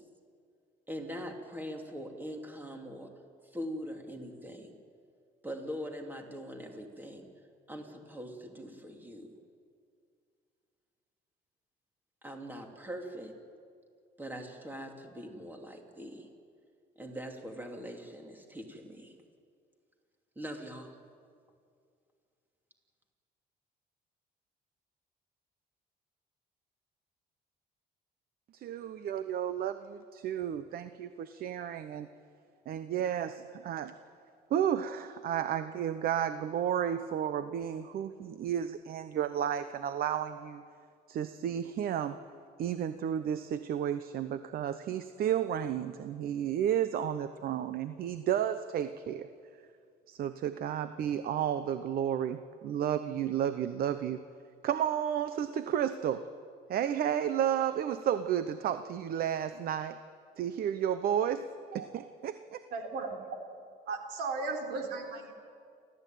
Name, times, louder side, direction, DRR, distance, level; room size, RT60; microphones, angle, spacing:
voice 1, 0.9-3.1 3.5-4.7 5.4-7.3 7.7-9.4 12.2-13.3 14.2-16.3 17.0-19.1 20.3-20.9, equal, 10° right, 2 dB, 3.1 m, -42 dB
voice 2, 28.6-32.1 32.7-33.4 33.6-33.9 34.5-40.6 41.1-42.2 42.6-49.3 50.1-54.2 54.6-55.5 55.7-56.2 56.7-60.0 60.4-61.4 61.7-62.6, right 9 dB, 60° right, 11 dB, 0.9 m, -32 dB
voice 3, 62.7-63.2 63.9-65.3, right 3 dB, 80° right, 2 dB, 3.8 m, -36 dB
29.0 x 14.0 x 9.3 m, 2.2 s
cardioid pair, 110°, 17 cm